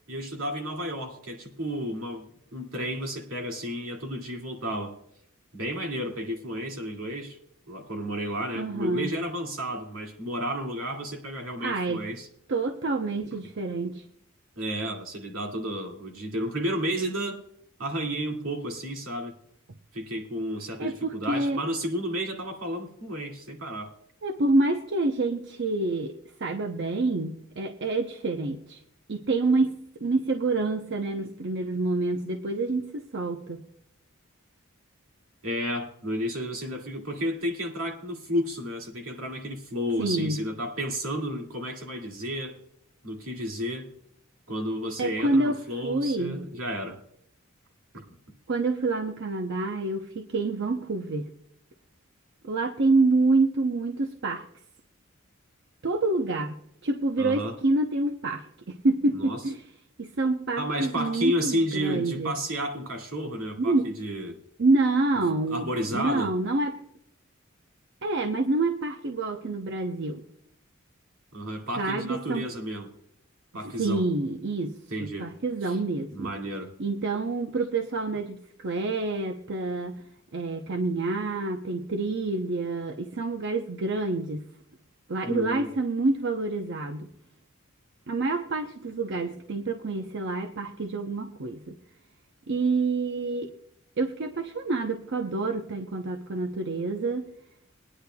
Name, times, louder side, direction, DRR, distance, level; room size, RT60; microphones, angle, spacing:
voice 1, 0.1-5.0 5.5-7.4 7.7-12.3 14.6-17.4 17.8-19.3 19.9-23.9 35.4-42.6 43.0-43.9 44.5-47.0 47.9-48.1 57.2-57.6 59.1-59.4 60.6-64.4 65.5-66.3 71.3-72.9 73.5-74.1 74.9-75.3 75.7-75.8 76.1-76.7 85.2-85.7, equal, 80° right, 2 dB, 2.2 m, -32 dB
voice 2, 8.6-9.1 11.6-12.0 12.5-14.0 20.8-21.6 24.2-28.8 29.1-33.6 40.0-40.4 45.0-46.4 48.5-51.3 52.4-54.5 55.8-56.5 56.8-59.6 60.0-62.3 63.6-63.9 64.6-65.6 65.9-66.8 68.0-70.2 71.8-72.5 73.5-76.3 76.8-80.0 80.3-84.5 85.1-87.1 88.1-91.8 92.5-93.5 94.0-97.3, right 3 dB, 60° right, 5 dB, 0.7 m, -27 dB
22.0 x 9.9 x 2.3 m, 0.71 s
head